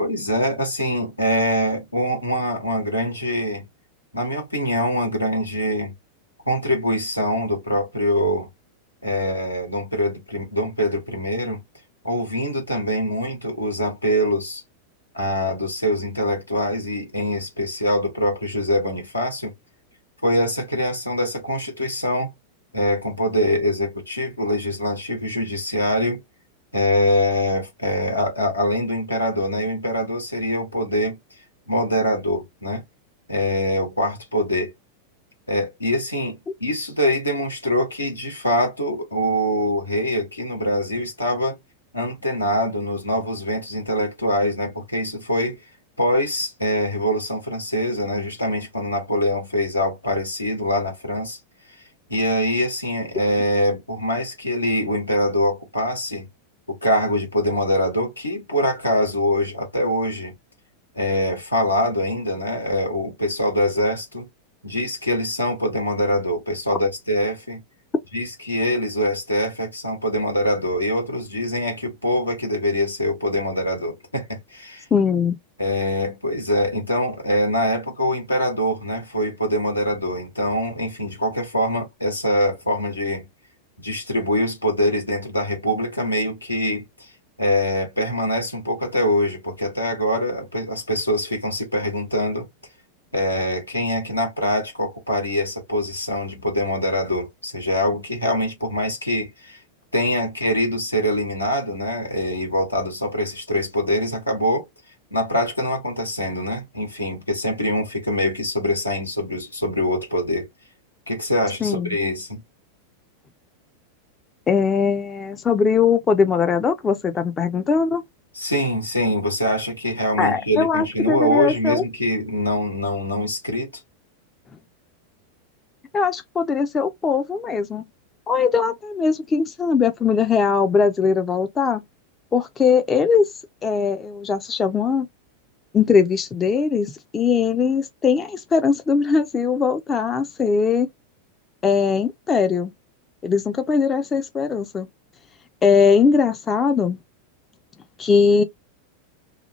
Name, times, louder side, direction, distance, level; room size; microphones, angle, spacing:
voice 1, 0.0-3.7 4.1-5.9 6.5-8.5 9.0-11.6 12.0-14.6 15.1-19.5 20.2-22.3 22.7-26.2 26.7-31.2 31.7-32.8 33.3-34.7 35.5-41.6 41.9-45.6 46.0-51.4 52.1-56.3 56.7-60.3 60.9-64.3 64.6-67.6 68.1-74.8 75.6-83.3 83.8-87.1 87.4-92.5 93.1-99.6 99.9-104.7 105.1-110.5 111.1-112.4 118.3-123.8, equal, 85° left, 1.2 m, -24 dB
voice 2, 74.9-75.3 111.6-111.9 114.5-118.0 120.2-121.8 125.9-127.9 128.3-131.8 132.3-133.3 133.6-135.1 135.7-140.9 141.6-142.7 143.2-144.9 145.6-147.0 148.0-148.4, left 5 dB, 20° left, 0.5 m, -20 dB
2.8 x 2.3 x 2.6 m
figure-of-eight pair, 90°, 0 cm